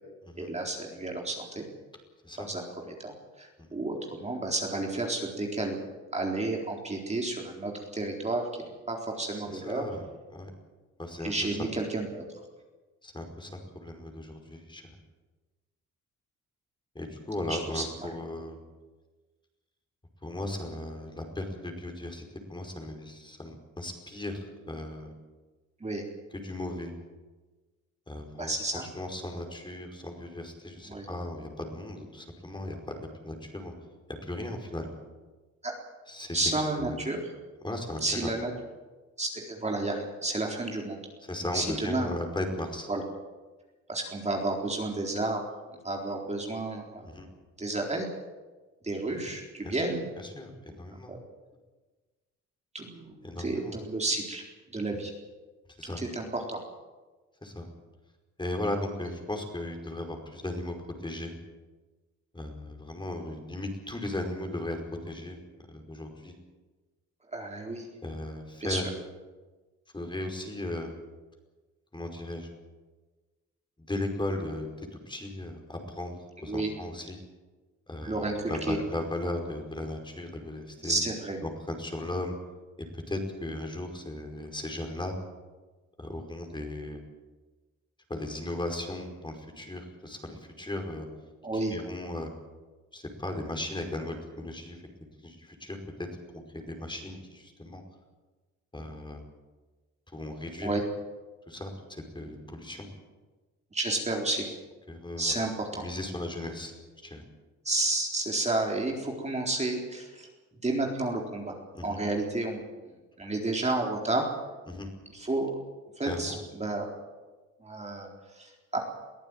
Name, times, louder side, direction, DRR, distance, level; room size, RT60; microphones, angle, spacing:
voice 1, 0.4-1.6 2.4-5.8 6.1-9.8 11.2-12.2 17.5-18.1 25.8-26.0 28.4-28.9 30.9-31.1 35.6-35.7 36.3-37.2 38.0-38.5 39.2-41.0 41.5-42.1 42.9-43.0 43.9-45.4 45.8-47.0 47.6-48.1 48.8-50.1 51.1-51.2 52.7-54.4 54.7-55.1 55.8-56.6 67.3-67.9 68.6-68.8 76.4-76.7 78.0-78.8 80.8-81.4 91.4-91.7 100.6-100.8 103.7-104.5 105.2-105.8 107.6-110.3 110.6-111.5 111.8-112.6 113.2-114.3 115.1-115.5 116.0-116.9 117.6-118.1 118.3-118.8, right 2 dB, 20° right, 0 dB, 4.0 m, -31 dB
voice 2, 9.4-10.0 10.3-10.5 11.0-11.7 13.0-14.8 17.0-18.6 20.2-22.2 22.5-25.2 26.3-26.9 28.1-28.5 29.0-33.0 33.2-33.7 34.2-34.9 36.1-36.4 36.7-37.0 37.6-38.5 41.2-42.9 47.0-47.3 49.1-49.3 49.6-50.5 50.8-51.2 53.2-53.8 55.8-56.0 57.4-57.7 58.4-60.7 61.0-61.4 62.3-64.8 65.1-65.4 65.7-66.4 68.0-68.8 69.9-70.9 71.9-72.5 73.8-77.2 77.9-81.0 81.4-82.3 82.9-85.2 86.0-87.0 88.1-91.1 91.7-92.3 92.9-94.8 95.2-95.8 96.3-97.8 98.7-99.2 100.1-100.7 101.5-102.9 104.9-105.4 105.8-106.7 107.0-107.2 111.7-112.0 114.7-114.9 116.1-116.4, left 1 dB, 15° left, 3 dB, 5.2 m, -36 dB
23.0 x 14.5 x 9.3 m, 1.3 s
cardioid pair, 90°, 30 cm